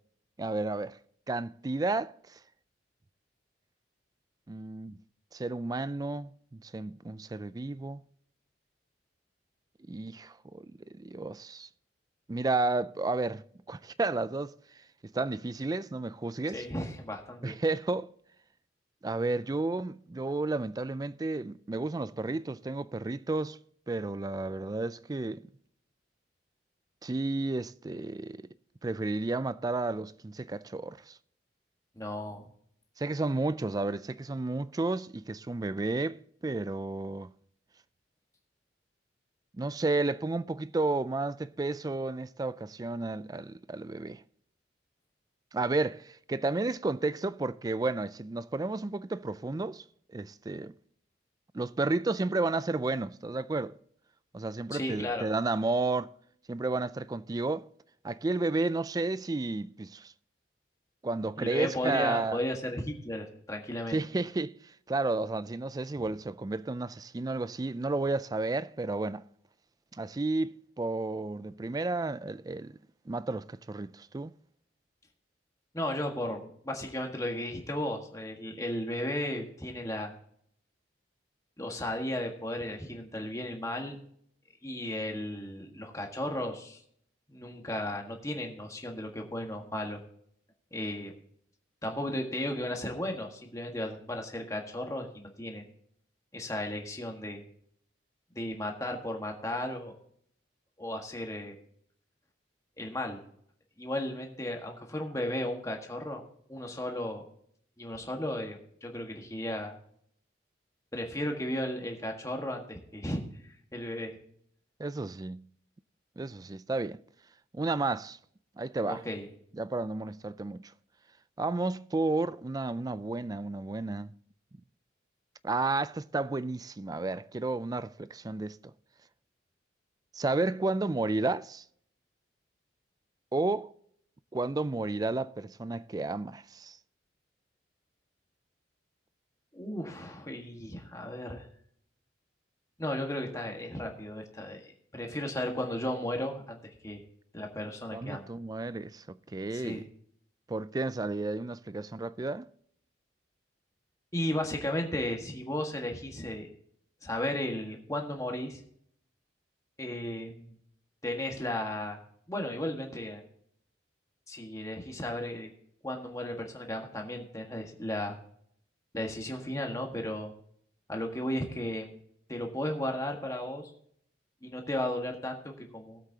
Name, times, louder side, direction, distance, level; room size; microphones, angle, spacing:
voice 1, 0.4-1.0 1.3-2.4 4.5-5.0 5.3-6.3 6.6-8.0 9.9-10.7 11.0-11.7 12.3-13.4 13.7-14.5 15.0-16.7 17.4-18.1 19.0-23.6 23.9-25.4 27.0-28.5 28.8-31.2 33.0-37.3 39.5-44.2 45.5-49.8 50.1-50.7 51.5-53.7 54.3-56.1 56.5-57.7 58.0-60.1 61.0-62.4 63.9-69.2 69.9-72.7 73.1-74.3 114.8-115.5 116.2-117.0 117.5-118.2 118.6-119.0 119.5-120.7 121.4-124.1 125.4-128.7 130.1-131.6 133.3-133.7 134.3-136.8 147.9-149.8 150.5-152.5, right 2 dB, 20° right, 0.3 m, -32 dB
voice 2, 16.5-17.5 32.0-32.5 54.7-55.3 61.4-64.0 75.7-80.1 81.6-84.0 84.6-86.8 87.3-90.0 90.7-91.1 91.8-95.6 96.3-97.4 98.3-99.9 100.8-101.5 102.8-103.2 103.8-106.2 106.5-107.2 107.8-109.7 110.9-113.2 113.7-114.1 118.9-119.2 139.5-141.5 142.8-146.6 146.8-147.0 147.3-148.3 149.5-149.8 154.1-156.5 157.0-158.6 159.8-160.5 161.0-162.0 162.3-163.2 164.3-165.5 165.8-168.2 168.9-170.3 170.9-171.9 172.3-173.7 174.4-176.0, left 1 dB, 15° left, 1.6 m, -35 dB
19.5 x 8.1 x 2.8 m
head